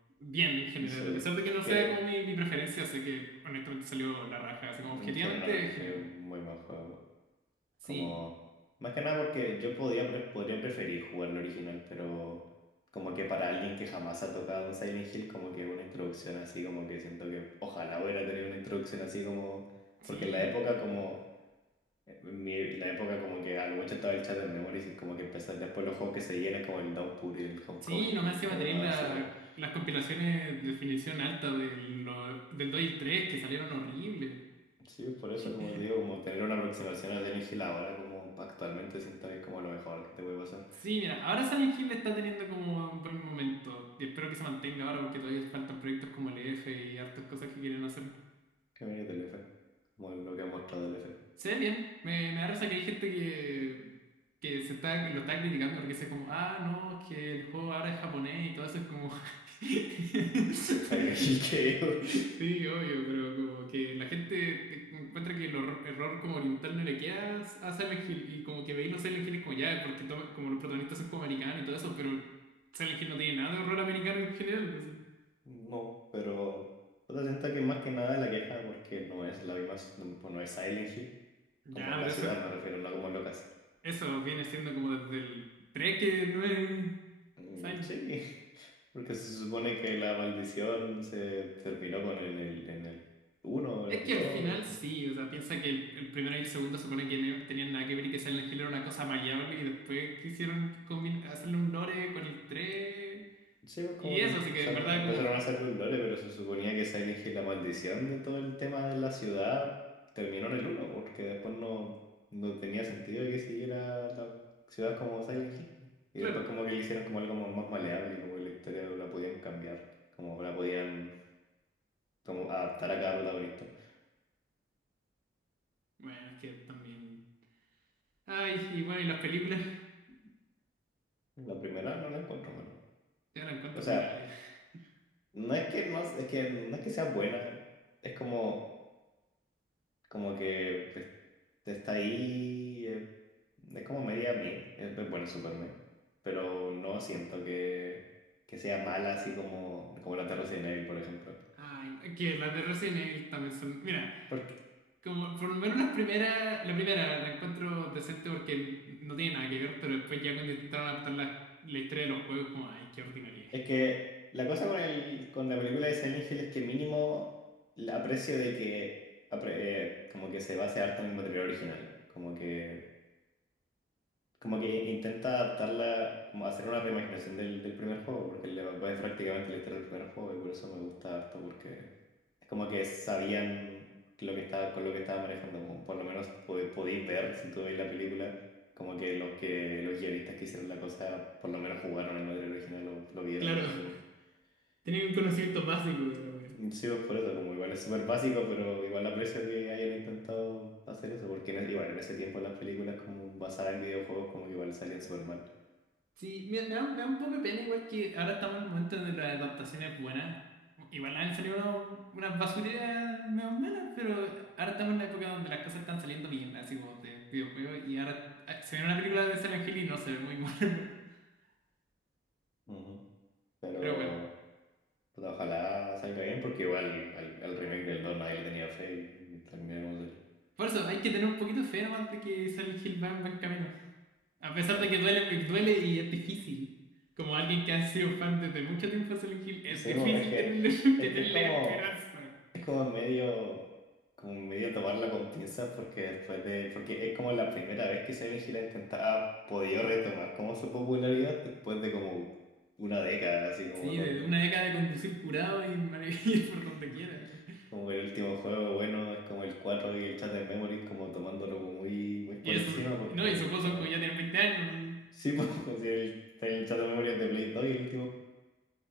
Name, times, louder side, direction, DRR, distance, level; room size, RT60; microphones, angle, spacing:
voice 1, 0.2-6.0 7.9-8.1 20.0-20.5 27.8-29.3 29.6-34.4 35.4-35.8 40.8-48.1 51.4-53.9 54.4-61.3 62.0-72.2 72.7-75.0 81.7-82.4 83.8-85.5 85.7-87.0 87.6-87.9 93.9-103.2 104.0-105.3 116.2-116.4 126.0-127.2 128.3-129.8 133.4-134.2 134.5-134.8 151.6-154.3 155.0-161.3 161.6-163.5 193.4-194.0 194.9-196.6 206.2-210.4 210.9-218.2 218.5-221.0 223.8-224.1 230.6-233.7 234.4-236.7 237.2-242.7 253.8-257.6 262.4-265.0, right 2 dB, 50° right, 3 dB, 0.3 m, -35 dB
voice 2, 4.9-7.0 7.9-8.3 8.8-12.4 12.9-19.6 20.1-21.2 22.1-29.2 34.9-40.9 48.8-49.4 50.0-51.0 60.7-62.2 75.5-76.6 77.1-81.1 81.7-83.4 87.4-93.0 93.4-94.6 103.7-104.3 104.7-109.7 110.2-111.9 112.3-114.3 114.7-115.6 116.1-119.8 120.2-121.1 122.3-123.7 131.4-132.7 133.7-134.1 135.3-137.6 138.0-138.6 140.1-141.0 141.7-143.0 143.7-145.7 146.2-148.0 148.5-151.3 154.3-154.4 163.5-164.0 164.3-167.3 167.8-168.9 169.3-171.9 172.1-172.8 174.4-181.9 182.5-183.8 184.2-188.3 188.8-193.9 196.5-205.4 222.7-223.0 223.6-224.3 225.2-230.2 234.8-234.9 239.7-240.5 241.3-241.8 242.6-243.7 244.2-251.4 251.6-252.3 252.8-254.3 256.9-257.0 257.7-263.8 265.2-266.1 266.4-268.1, left 2 dB, 25° left, 0 dB, 0.3 m, -36 dB
5.1 x 2.1 x 2.5 m, 1.1 s
head